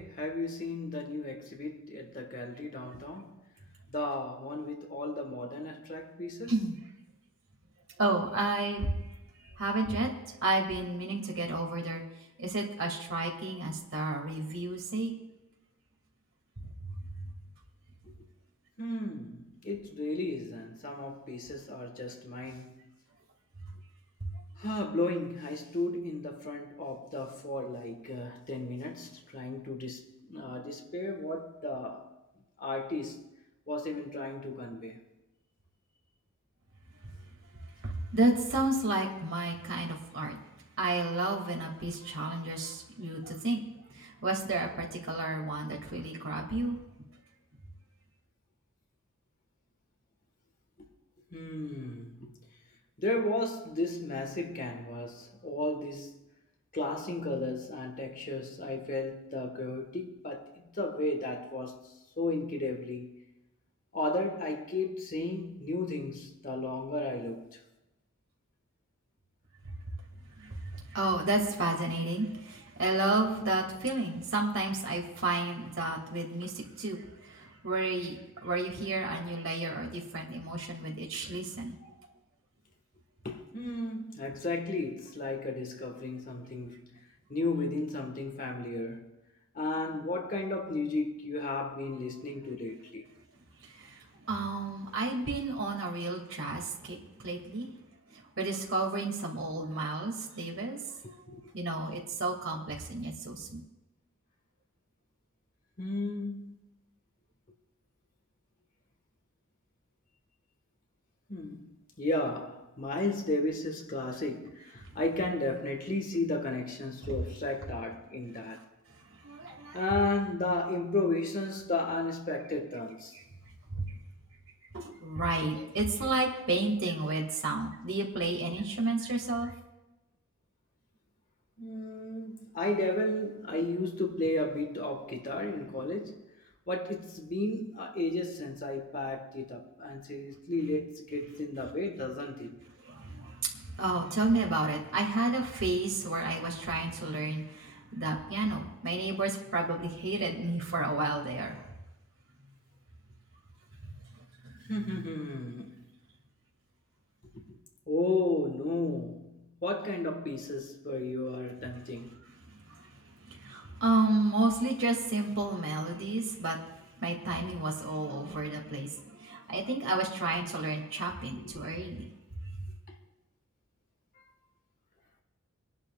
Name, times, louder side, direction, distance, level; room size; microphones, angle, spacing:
voice 1, 0.0-3.4 3.9-6.5 18.0-18.1 18.8-22.8 24.6-32.1 32.6-33.2 33.7-35.0 51.3-52.3 53.0-56.1 56.7-61.8 62.2-63.1 63.9-67.5 78.8-78.9 83.2-87.0 87.3-89.1 89.5-93.0 101.0-101.4 105.8-106.5 111.3-118.6 119.7-123.1 131.6-136.2 136.7-142.6 154.7-155.9 157.3-157.6 157.9-162.2 171.4-171.6, left 2 dB, 40° left, 1.6 m, -34 dB
voice 2, 8.0-8.9 9.6-10.1 10.4-12.0 12.4-15.2 24.2-24.3 37.8-40.4 40.8-43.6 43.9-46.8 70.4-76.5 76.8-77.0 77.3-78.2 78.4-81.9 93.8-94.0 94.3-97.0 97.2-97.7 98.1-100.8 101.5-103.6 119.2-119.8 123.7-123.9 124.7-129.5 142.8-143.4 143.8-151.6 154.4-154.5 163.3-166.6 167.0-172.0 172.6-172.7, right 2 dB, 70° right, 2.4 m, -31 dB
27.0 x 11.0 x 2.4 m
head